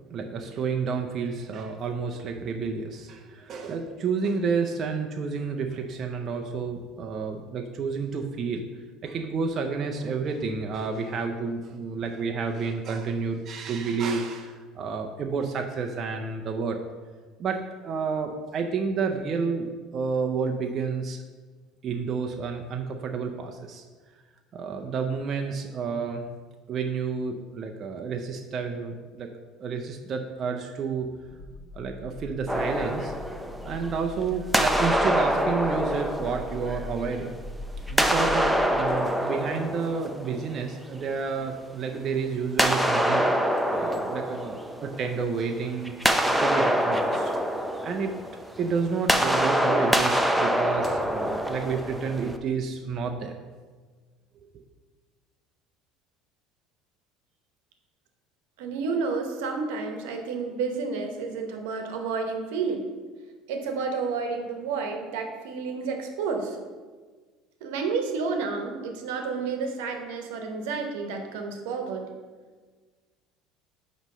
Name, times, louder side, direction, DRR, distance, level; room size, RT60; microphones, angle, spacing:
voice 1, 0.0-8.6 9.0-16.8 17.4-21.2 21.8-23.8 24.5-26.3 26.7-29.3 29.6-31.1 31.7-33.1 33.6-37.4 37.9-45.9 46.4-47.3 47.8-48.1 48.6-53.3 54.5-54.6, right 5 dB, 40° right, 3 dB, 0.6 m, -30 dB
sound 1, 31.3-38.9, left 2 dB, 30° left, 1.0 m, -40 dB
sound 2, 32.5-34.1 34.5-37.3 37.9-40.8 42.6-45.4 45.7-52.4, equal, 5° right, 0.5 m, -25 dB
voice 2, 58.6-62.9 63.5-66.6 67.6-72.1, right 4 dB, 85° right, 4 dB, 1.0 m, -30 dB
9.2 x 3.1 x 5.5 m, 1.4 s
supercardioid pair, 110°, 0 cm